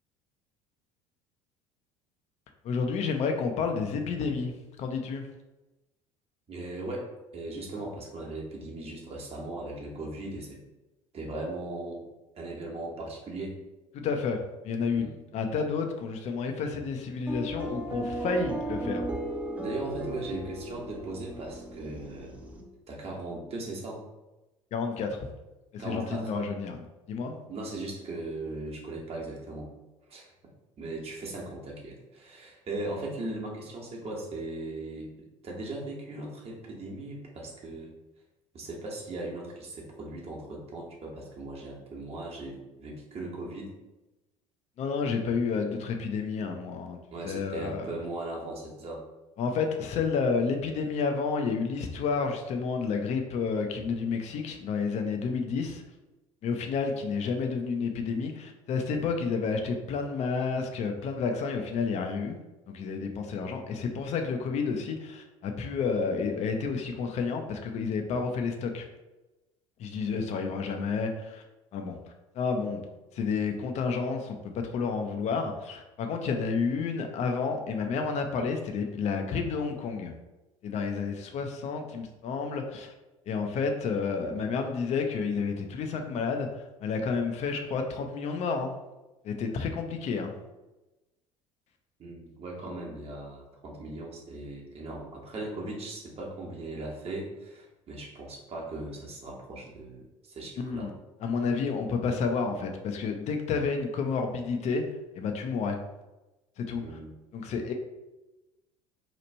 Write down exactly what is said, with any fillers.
Aujourd'hui, j'aimerais qu'on parle des épidémies. Qu'en dis-tu? Tout à fait. Mais il y en a eu un tas d'autres qui ont justement effacé des civilisations ou qui ont failli le faire. quarante-quatre. Et c'est gentil de me rajeunir. Dis-moi. Non, non, j'ai pas eu euh, d'autres épidémies, hein, moi, hein, tu sais. euh. En fait, celle, euh, l'épidémie avant, il y a eu l'histoire justement de la grippe euh, qui venait du Mexique dans les années deux mille dix, mais au final, qui n'est jamais devenue une épidémie. C'est à cette époque, ils avaient acheté plein de masques, euh, plein de vaccins, et au final, il n'y a rien eu. Donc, ils avaient dépensé l'argent. Et c'est pour ça que le Covid aussi a pu, euh, a été aussi contraignant, parce qu'ils n'avaient pas refait les stocks. Ils se disaient, ça arrivera jamais. Enfin bon, ça, bon, c'est des contingences, on peut pas trop leur en vouloir. Par contre, il y en a eu une avant, et ma mère en a parlé, c'était les- la grippe de Hong Kong. C'était dans les années soixante, il me semble. Et en fait, euh, ma mère me disait qu'ils avaient été tous les cinq malades. Elle a quand même fait, je crois, trente millions de morts, hein. C'était très compliqué, hein. Hmm. À mon avis, on peut pas savoir en fait, parce que dès que tu avais une comorbidité, eh ben tu mourais, c'est tout. Donc c'est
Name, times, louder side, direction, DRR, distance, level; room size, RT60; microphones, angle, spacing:
voice 1, 2.6-4.5 4.8-5.3 13.9-14.4 14.6-15.1 15.3-19.0 24.7-25.3 25.7-27.3 44.8-47.0 47.2-47.9 49.4-55.8 56.4-62.4 62.7-68.8 69.8-71.4 71.7-72.0 72.3-72.8 73.1-80.1 80.6-82.9 83.3-86.5 86.8-88.7 89.2-90.3 100.6-100.9 101.2-104.8 105.1-105.8 106.6-106.8 107.3-107.7, left 5 dB, 40° left, 4 dB, 0.5 m, -30 dB
voice 2, 6.5-10.6 11.1-12.0 12.4-13.6 14.9-15.2 19.6-22.3 22.9-24.0 25.8-26.5 27.5-29.7 30.1-30.3 30.8-35.1 35.4-37.9 38.5-43.7 47.1-49.0 92.0-100.9 106.8-107.1, right 2 dB, 35° right, -2 dB, 1.1 m, -38 dB
sound 1, 17.3-22.6, right 1 dB, 10° right, 0.7 m, -36 dB
3.0 x 2.4 x 4.2 m, 1.0 s
figure-of-eight pair, 65°, 17 cm